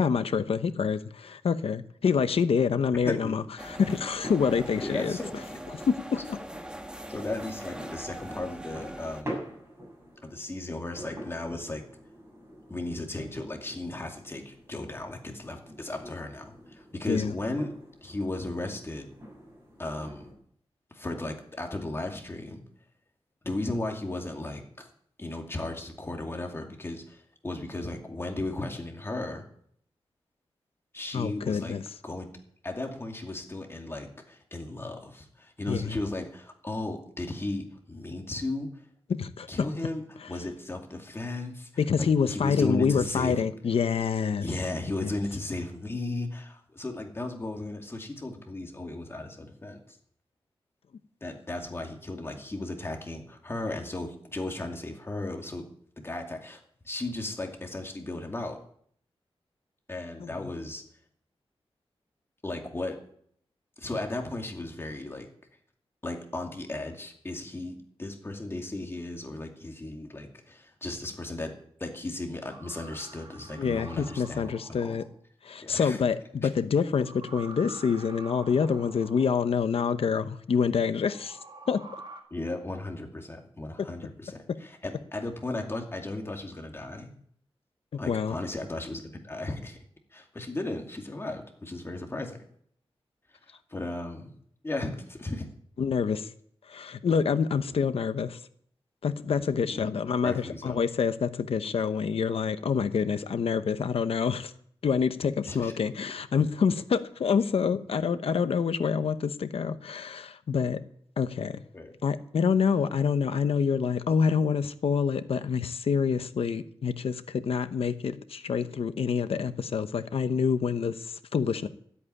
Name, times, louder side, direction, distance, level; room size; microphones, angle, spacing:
voice 1, 0.0-5.2 5.7-6.4 17.1-17.3 31.1-31.8 35.7-36.0 39.1-39.5 41.8-44.5 45.0-45.1 60.2-60.5 73.6-75.0 75.4-81.4 81.7-81.8 88.1-88.4 95.8-96.3 96.7-98.4 99.0-104.5 104.8-110.8 111.2-111.6 112.0-121.7, left 6 dB, 85° left, 0.9 m, -27 dB
voice 2, 3.0-3.4 4.8-5.3 7.1-9.3 10.2-11.8 12.7-17.7 18.0-19.1 19.8-20.3 20.9-22.6 23.4-24.9 25.2-29.5 30.9-31.8 32.0-32.3 32.6-38.7 39.5-41.7 42.0-43.4 44.4-50.0 51.2-55.6 56.0-58.6 59.9-60.8 62.4-63.0 63.8-65.3 66.0-71.5 71.8-75.0 75.6-76.0 82.3-87.1 88.0-89.8 90.1-92.4 93.7-94.3 94.6-95.5 99.7-99.9 100.2-100.8 105.5-105.7 111.7-112.0, left 2 dB, 25° left, 2.5 m, -35 dB
sound 1, 3.6-9.2, right 1 dB, 10° right, 1.3 m, -42 dB
sound 2, 4.1-20.3, equal, 25° right, 7.6 m, -45 dB
sound 3, 72.5-75.1 76.8-79.4 81.0-82.2, right 3 dB, 55° right, 2.3 m, -47 dB
13.5 x 8.4 x 9.8 m
wide cardioid pair, 130°, 10 cm